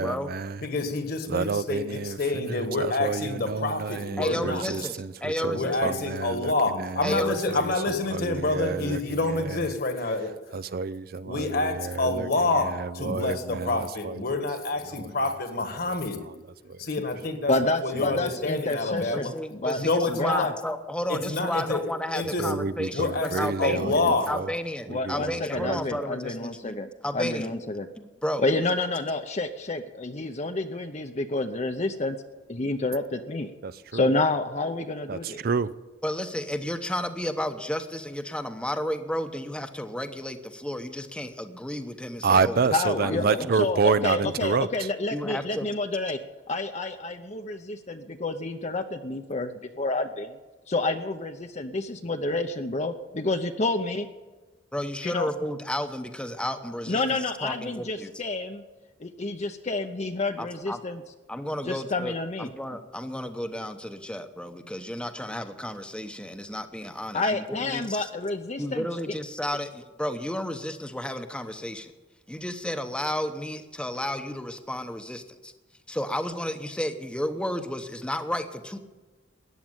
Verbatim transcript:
Yeah, bro, man. because he just Let made a statement saying that we're asking the prophet. Hey, yo, listen. Hey, yo, we're asking Allah. I'm not listening. I'm not listening to him, brother. You, you don't exist right now. That's why you. We ask Allah to bless the prophet. We're not asking Prophet Muhammad. See, and I think that's, but that's what you understand in Alabama. But no, it's not. Hold on, this is why I don't want to have the conversation. Albanian, Albanian, Albanian. Hold on, brother. One second. Albanian, bro. But no, no, no, no. Sheikh, Sheikh. He's only doing this because the resistance. He interrupted me. That's true. So now, how are we gonna do this? That's true. But listen, if you're trying to be about justice and you're trying to moderate, bro, then you have to regulate the floor. You just can't agree with him. And say, I oh, bet. So then let your so, boy okay, not okay, interrupt. Okay, let, let, me, let to... me moderate. I, I, I move resistance because he interrupted me first before Alvin. So I move resistance. This is moderation, bro. Because you told me. Bro, you should have removed Alvin because Alvin resistance. No, no, no. Alvin just came. He just came. He heard I'm, resistance. I'm, I'm gonna just go. Coming to, on me. I'm gonna, I'm gonna go down to the chat, bro, because you're not trying to have a conversation and it's not being honest. I am, but resistance. You literally just shouted, bro. You and resistance were having a conversation. You just said allowed me to allow you to respond to resistance. So I was gonna. You said your words was is not right for two.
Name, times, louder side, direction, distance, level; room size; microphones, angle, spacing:
voice 1, 0.0-0.6 1.3-7.7 8.1-9.7 10.5-12.3 12.6-14.2 14.9-15.1 15.8-15.9 16.7-16.8 17.9-18.2 22.4-23.9 24.3-24.5 24.9-25.8 33.6-34.1 35.1-35.7 42.2-44.9, right 5 dB, 55° right, 0.5 m, -29 dB
voice 2, 0.6-4.6 5.5-10.4 11.2-16.2 16.8-19.3 19.8-20.5 21.1-21.8 22.1-22.5 22.9-24.3, left 2 dB, 55° left, 1.7 m, -28 dB
voice 3, 4.2-6.0 7.0-7.6 19.1-24.0 24.3-27.6 28.0-28.7 36.0-43.7 44.2-44.3 45.1-45.7 54.7-58.1 60.4-60.8 61.3-68.1 68.6-71.9 72.3-75.5 75.9-78.8, left 1 dB, 5° left, 0.9 m, -32 dB
voice 4, 17.5-19.8 20.1-20.5 24.9-26.9 27.1-27.9 28.4-32.2 32.5-33.5 33.9-35.4 42.7-46.2 46.5-49.5 49.8-50.4 50.7-54.1 55.0-55.3 56.9-58.6 59.0-61.0 61.7-62.5 67.1-69.1, left 2 dB, 35° left, 0.7 m, -29 dB
13.5 x 9.5 x 8.8 m
head